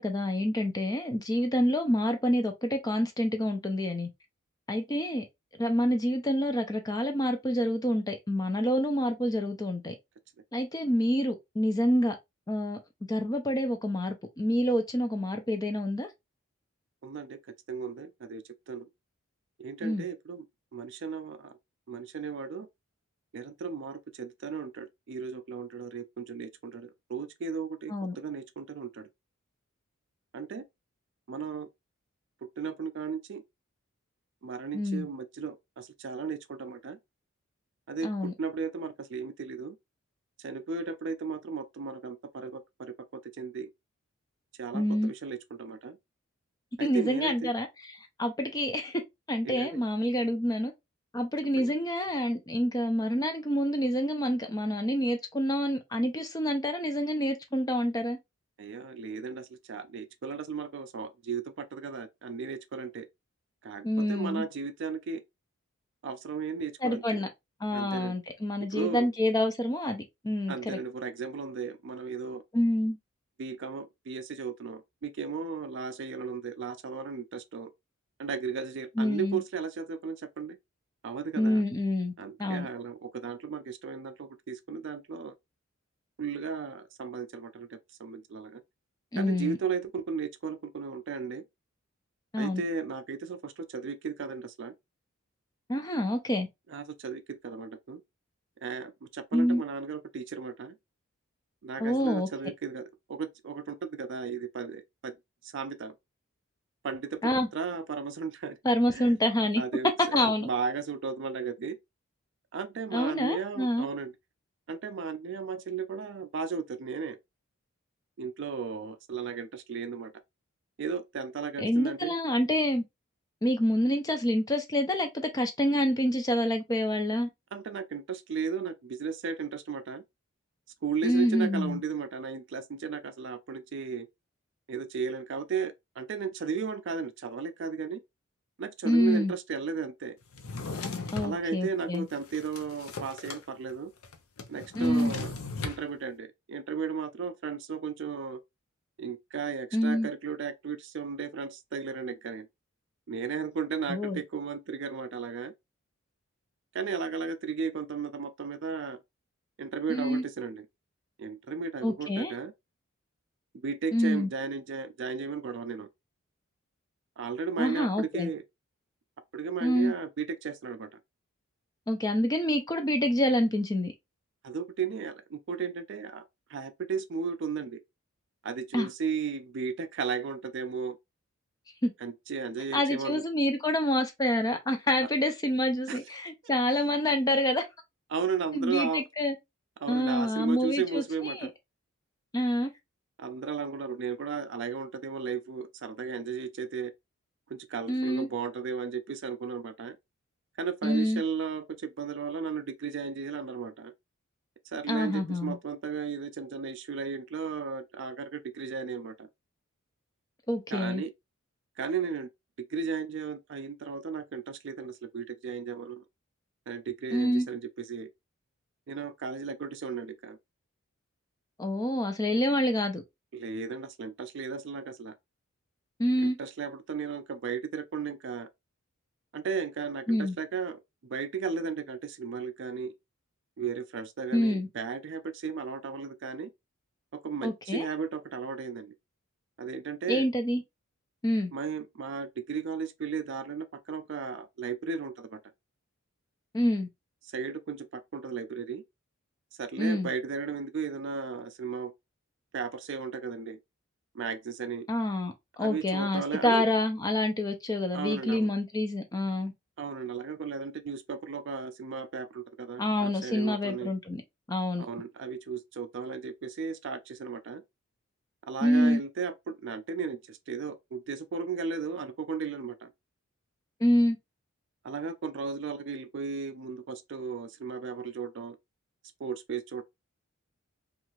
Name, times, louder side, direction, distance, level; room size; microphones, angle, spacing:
voice 1, 0.0-4.1 4.7-5.2 5.6-9.9 10.5-12.2 12.5-12.8 13.1-16.1 19.8-20.1 27.9-28.2 34.7-35.1 38.0-38.3 44.7-45.1 46.8-47.7 48.2-49.0 49.3-50.7 51.1-58.2 63.8-64.5 66.8-67.3 67.6-70.8 72.5-73.0 79.0-79.4 81.4-82.1 82.4-82.7 89.1-89.6 92.3-92.6 95.7-96.5 99.3-99.6 101.8-102.3 107.2-107.5 108.6-109.6 110.1-110.5 112.9-113.9 121.6-122.8 123.4-127.3 131.0-131.8 138.8-139.3 141.1-142.1 144.8-145.1 149.7-150.1 153.9-154.2 159.9-160.2 161.8-162.3 163.9-164.3 167.6-168.3 169.6-169.9 171.9-173.9 178.7-178.9 181.8-181.9 182.7-187.6 188.5-189.3 189.9-191.5 192.3-192.7 197.9-198.3 200.8-201.2 204.9-205.6 210.5-211.0 217.1-217.5 221.6-223.0 226.0-226.4 230.1-230.3 234.3-234.7 237.4-237.8 240.1-240.6 241.2-241.5 246.5-246.9 249.8-250.1 254.9-255.3 255.6-259.5 262.8-264.2 264.5-264.9 268.6-269.0 273.8-274.2, left 1 dB, 15° left, 0.4 m, -27 dB
voice 2, 17.0-17.4 17.7-18.9 19.6-20.4 20.7-21.5 21.9-22.7 23.3-29.1 30.3-30.6 31.3-31.7 32.6-33.4 34.4-37.0 37.9-39.8 40.4-43.7 44.6-46.0 46.8-47.5 49.4-49.8 51.6-51.7 58.6-63.1 63.6-65.2 66.0-67.2 67.7-68.1 68.7-69.1 70.5-72.4 73.4-77.7 78.2-80.6 81.0-81.6 82.2-85.3 86.2-88.6 89.2-91.4 92.4-94.7 96.7-98.0 98.6-100.8 101.6-102.8 103.1-105.1 105.4-105.9 106.8-108.6 108.9-109.2 109.6-111.8 112.5-114.1 114.7-117.2 118.2-120.1 120.8-122.1 127.5-130.0 130.8-134.1 134.7-138.0 138.6-140.2 141.2-143.9 144.5-145.3 145.6-148.4 149.0-152.5 153.1-155.5 156.7-159.0 159.6-160.7 161.2-162.5 163.6-165.9 167.2-168.4 169.3-170.9 174.4-176.2 176.5-177.8 178.4-181.0 182.0-183.2 185.9-186.0 186.4-186.5 188.1-189.0 189.8-191.5 193.2-196.9 197.5-200.0 200.6-203.9 204.7-209.3 210.7-211.1 211.8-212.3 212.6-216.0 216.7-218.1 218.9-220.4 223.3-225.1 226.2-228.5 229.3-230.8 231.1-232.9 233.6-236.5 237.1-238.9 239.6-240.3 241.5-245.4 247.3-248.8 249.6-251.9 252.5-253.6 254.1-254.9 255.6-256.6 257.9-258.5 259.8-263.9 264.8-267.6 268.5-272.9 274.8-278.6 279.2-279.8, right 5 dB, 55° right, 0.4 m, -35 dB
Drawer open or close, 140.3-141.4 141.9-143.4 143.7-143.8 144.0-145.8, left 3 dB, 85° left, 0.6 m, -37 dB
2.8 x 2.4 x 3.0 m
head